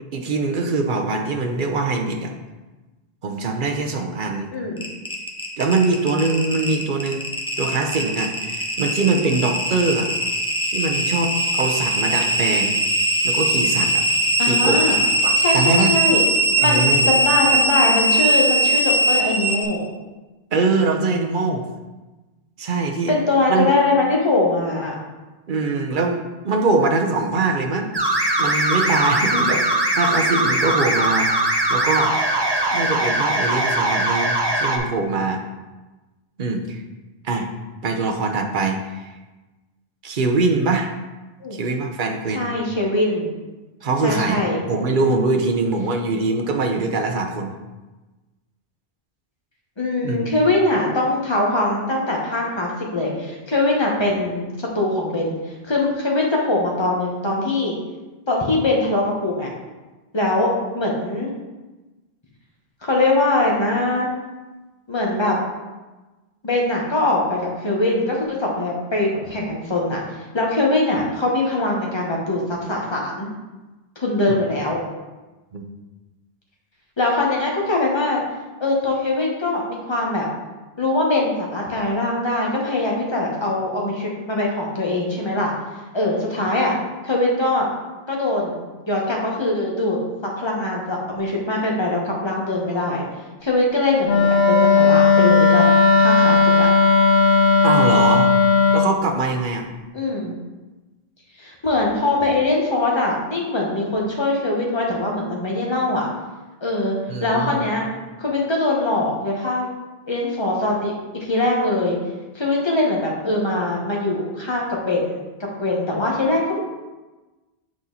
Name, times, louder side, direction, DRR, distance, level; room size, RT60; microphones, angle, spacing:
voice 1, 0.1-2.3 3.2-4.5 5.6-7.2 7.6-10.1 10.7-12.8 13.2-14.0 14.4-15.0 15.2-15.9 16.6-17.1 20.5-21.7 22.6-23.1 23.5-23.7 25.5-27.9 28.4-31.3 31.7-32.2 32.7-35.4 36.4-36.8 37.2-37.5 37.8-39.1 40.0-40.9 41.5-42.5 43.8-44.4 44.7-47.5 50.0-50.3 74.3-74.4 75.5-75.6 97.6-98.3 98.7-99.7 107.1-107.6, right 3 dB, 55° right, 3 dB, 0.9 m, -22 dB
voice 2, 4.5-4.8 14.4-15.0 15.4-16.2 16.6-19.9 23.1-24.9 41.4-41.6 42.3-43.3 44.0-44.6 49.8-55.4 55.6-57.7 58.3-59.5 60.1-61.3 62.8-64.1 64.9-65.4 66.4-70.0 70.3-73.3 74.0-74.8 77.0-78.2 78.6-80.2 80.8-85.5 85.9-86.8 87.0-87.7 88.1-93.1 93.4-96.7 99.9-100.3 101.4-106.1 106.6-106.9 107.2-107.9 108.2-109.7 110.1-110.9 111.2-112.0 112.3-116.6, left 2 dB, 25° left, -2 dB, 1.3 m, -22 dB
sound 1, 4.8-19.6, right 1 dB, 5° left, 0.9 m, -20 dB
sound 2, 27.9-34.8, right 1 dB, 30° right, 0.6 m, -20 dB
Wind instrument woodwind instrument, 94.0-98.9, left 4 dB, 70° left, 0.9 m, -15 dB
7.9 x 4.2 x 4.0 m, 1.2 s
omnidirectional pair, 1.1 m